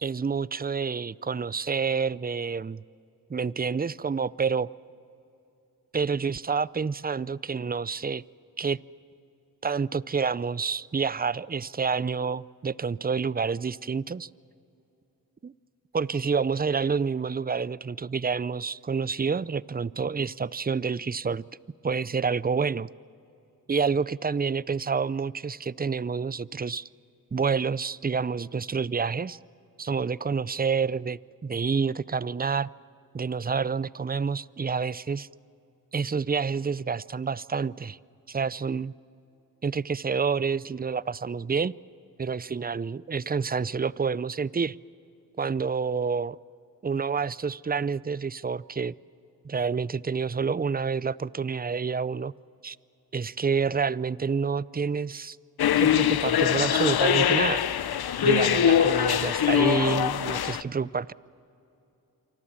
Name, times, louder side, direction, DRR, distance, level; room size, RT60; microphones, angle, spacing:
voice 1, 0.0-2.8 3.3-4.7 5.9-8.2 8.6-8.8 9.6-14.3 15.4-15.5 15.9-21.4 21.8-22.9 23.7-26.9 27.3-29.4 29.8-32.7 33.1-35.3 35.9-38.0 38.3-38.9 39.6-41.7 42.2-44.8 45.4-46.4 46.8-48.9 49.4-52.3 52.6-52.8 53.1-55.4 55.8-57.9 58.2-61.1, right 5 dB, 25° right, 20 dB, 0.5 m, -28 dB
sound 1, 55.6-60.6, left 10 dB, 85° left, 0.7 m, -23 dB
28.0 x 24.5 x 7.4 m, 2.8 s
cardioid pair, 45°, 37 cm